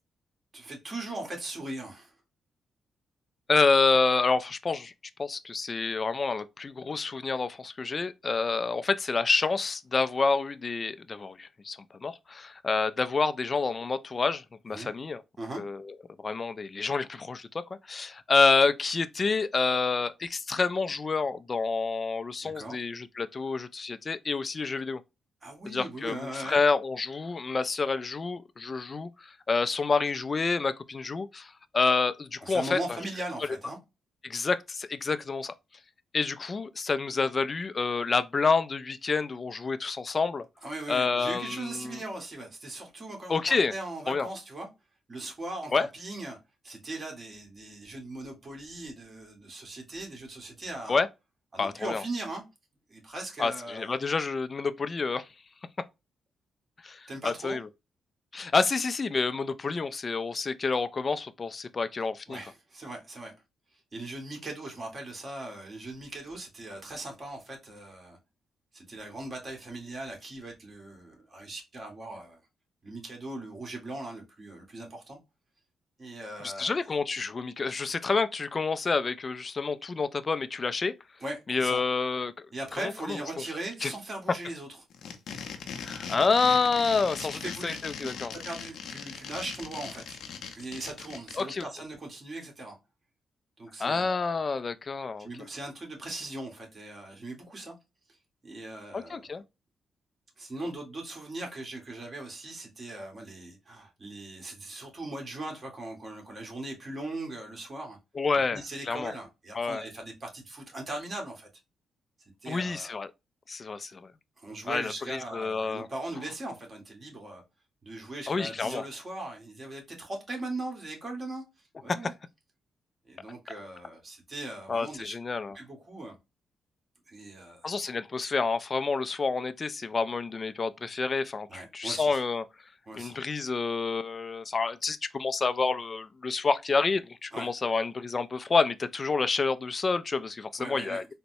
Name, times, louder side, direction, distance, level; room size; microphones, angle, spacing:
voice 1, 0.5-2.1 14.7-14.9 15.4-15.6 22.4-22.8 25.4-26.6 32.4-33.8 40.6-44.7 45.1-46.4 46.6-51.0 51.5-52.4 52.9-54.0 57.1-57.6 62.3-63.3 63.9-68.2 68.7-72.4 72.8-75.2 76.0-76.8 81.2-81.8 82.5-84.7 87.2-90.2 90.5-92.8 93.6-94.4 95.2-97.8 98.1-98.2 98.4-99.3 100.4-108.0 108.5-111.5 112.4-112.9 114.4-117.4 117.8-121.4 121.8-122.1 123.1-125.1 125.5-126.1 127.1-127.7 131.5-132.2 132.9-133.2 137.3-137.5 140.6-141.1, right 2 dB, 35° right, 1.7 m, -39 dB
voice 2, 3.5-4.9 5.2-15.2 15.6-15.8 16.2-25.0 25.7-32.8 34.2-35.5 36.1-40.4 40.9-42.0 43.3-43.7 44.1-44.3 45.7-45.9 50.9-51.1 51.6-52.0 53.4-55.3 56.8-57.6 58.3-62.4 76.4-80.9 81.5-82.3 82.8-83.2 83.8-83.9 85.8-88.3 91.4-91.6 93.8-95.3 98.9-99.4 108.2-108.6 108.9-109.1 109.6-109.8 112.5-113.1 113.5-114.1 114.7-115.9 118.3-118.8 121.9-122.0 124.7-125.6 127.6-132.4 132.9-141.0, left 4 dB, 40° left, 0.4 m, -28 dB
sound 1, 84.9-91.6, left 6 dB, 75° left, 0.6 m, -40 dB
4.0 x 2.2 x 2.6 m
cardioid pair, 75°, 0 cm